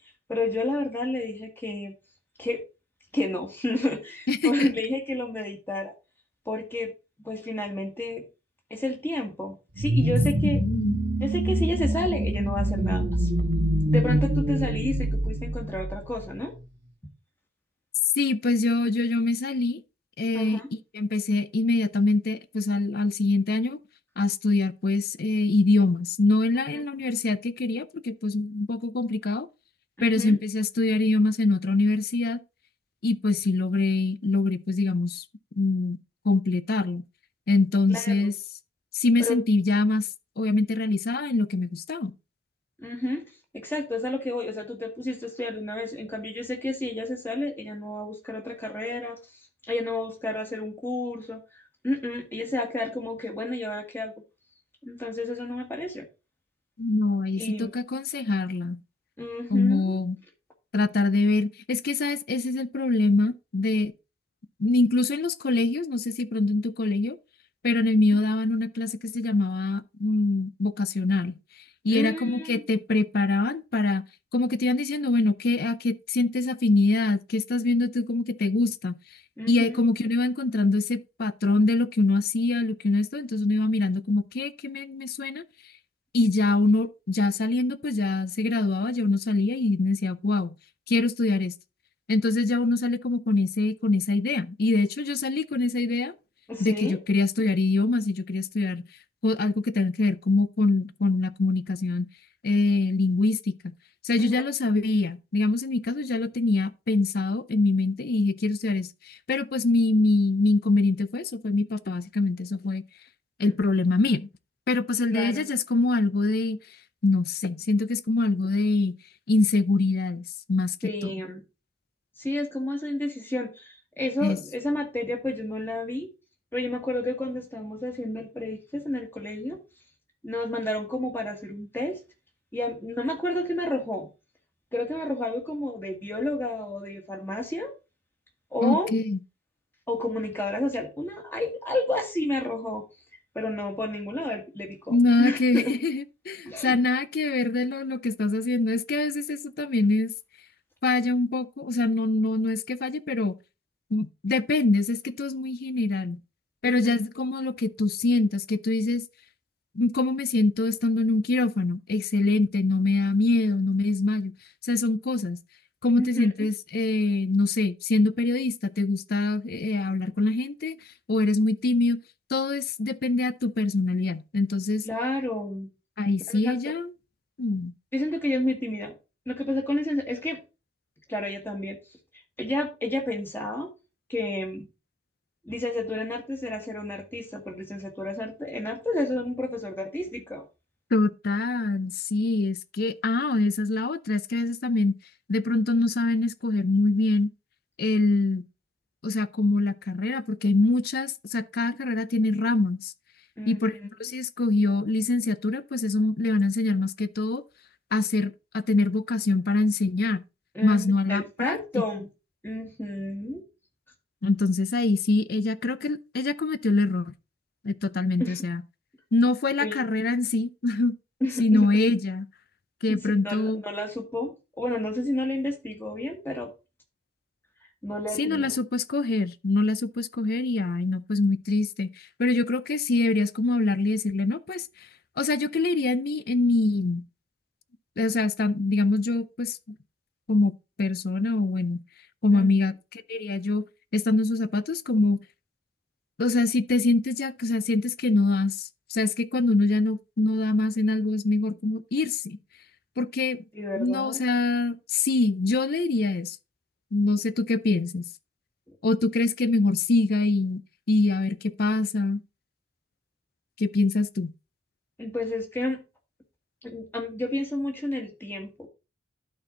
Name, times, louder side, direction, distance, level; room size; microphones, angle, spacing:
voice 1, 0.3-1.9 2.4-2.6 3.1-5.9 6.4-6.9 7.2-8.2 8.7-10.6 11.2-13.3 13.9-16.5 20.3-20.7 26.7-26.8 30.0-30.3 37.9-38.3 39.2-39.4 42.8-49.2 49.6-51.4 51.8-54.1 54.8-56.1 57.4-57.7 59.2-60.0 71.9-72.6 79.4-79.8 96.5-97.0 104.2-104.4 115.1-115.5 120.8-121.4 122.2-126.1 126.5-129.6 130.2-132.0 132.5-134.1 134.7-137.7 138.5-138.9 139.9-142.8 143.3-145.7 146.5-146.8 156.6-157.0 165.9-166.3 174.8-175.7 176.3-176.6 177.9-178.9 179.3-180.4 181.1-181.8 182.4-183.7 184.1-184.6 185.4-190.4 203.4-203.8 210.5-212.1 212.4-213.4 218.2-218.4 219.6-219.8 221.2-221.7 222.9-226.5 227.8-228.6 242.3-242.5 253.5-254.2 265.0-265.8 266.6-268.7, left 1 dB, 10° left, 1.6 m, -31 dB
voice 2, 4.3-4.7 10.4-11.0 18.2-19.8 20.2-20.6 20.9-23.8 24.2-29.5 30.0-32.4 33.0-35.2 35.6-36.0 36.2-37.0 37.5-38.3 38.9-40.1 40.4-42.1 56.8-58.8 59.5-60.2 60.7-63.9 64.6-67.2 67.6-71.4 71.8-74.0 74.3-78.9 79.5-85.4 86.1-90.5 90.9-91.5 92.1-96.1 96.6-98.8 99.2-102.1 102.4-103.5 104.0-112.8 113.4-114.3 114.7-116.6 117.0-118.9 119.3-120.7 121.0-121.1 124.2-124.4 138.6-139.2 144.9-150.1 150.8-153.3 153.9-156.2 156.6-159.0 159.8-164.3 164.6-165.4 165.8-170.8 171.1-172.0 172.3-174.8 176.0-176.9 177.4-177.7 190.9-194.9 195.3-197.3 197.8-198.4 199.0-202.9 203.5-207.4 207.9-210.2 210.6-211.8 214.2-217.1 217.6-218.6 219.1-221.0 221.4-222.3 222.8-223.6 228.2-231.9 232.2-234.7 235.2-237.0 238.0-239.6 240.3-240.5 240.8-241.8 242.2-242.7 243.1-243.6 243.9-245.2 246.2-252.4 253.0-253.4 253.8-256.4 256.9-258.0 258.8-260.6 260.9-262.2 263.6-264.3, left 3 dB, 55° left, 0.5 m, -24 dB
sound 1, 9.8-16.2, right 1 dB, 75° right, 1.9 m, -25 dB
11.5 x 4.4 x 3.8 m
head